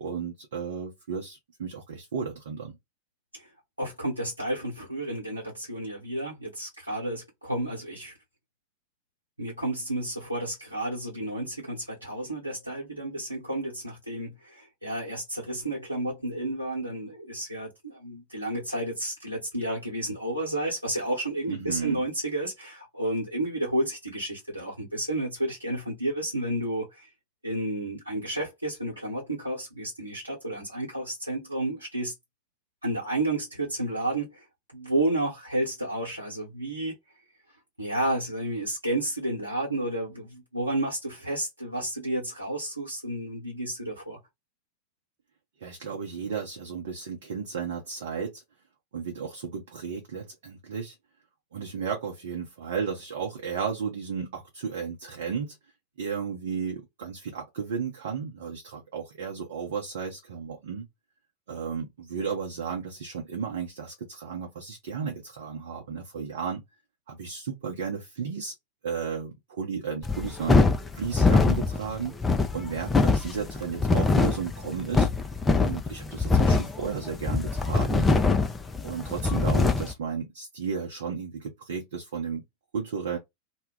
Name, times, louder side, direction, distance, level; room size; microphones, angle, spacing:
voice 1, 0.0-2.8 21.5-22.0 45.6-48.4 48.9-51.0 51.5-55.6 56.0-60.9 61.5-66.6 67.1-68.5 68.8-70.6 70.9-72.1 72.5-75.1 75.6-78.1 78.8-82.4 82.7-83.2, right 6 dB, 60° right, 0.6 m, -34 dB
voice 2, 3.8-8.1 9.4-27.1 27.4-32.1 32.8-34.5 34.7-36.9 37.8-44.2, right 1 dB, 85° right, 0.9 m, -31 dB
sound 1, 70.0-79.9, left 3 dB, 15° left, 0.4 m, -23 dB
2.2 x 2.1 x 3.3 m
figure-of-eight pair, 90°, 0 cm